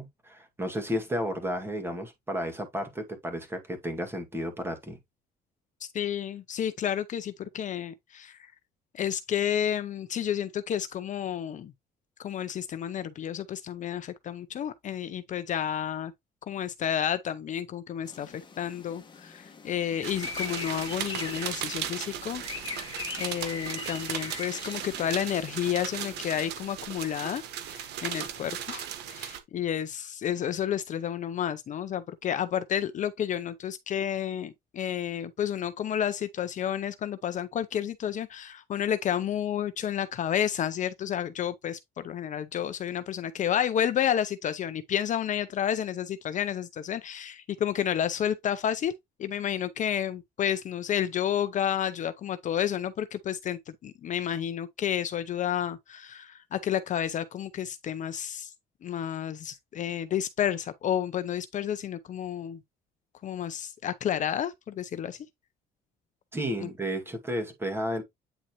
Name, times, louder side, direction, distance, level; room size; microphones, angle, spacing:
voice 1, 0.0-5.0 66.3-68.0, equal, 15° right, 2.1 m, -32 dB
voice 2, 5.9-8.4 8.9-11.7 12.2-16.1 16.5-22.4 23.2-48.9 49.2-58.5 58.8-62.6 63.2-65.2 66.6-66.7, left 9 dB, 50° left, 0.6 m, -31 dB
sound 1, 18.0-26.5, left 5 dB, 30° left, 1.5 m, -41 dB
sound 2, 20.0-29.4, right 10 dB, 80° right, 1.2 m, -37 dB
9.0 x 3.8 x 3.0 m
cardioid pair, 110°, 17 cm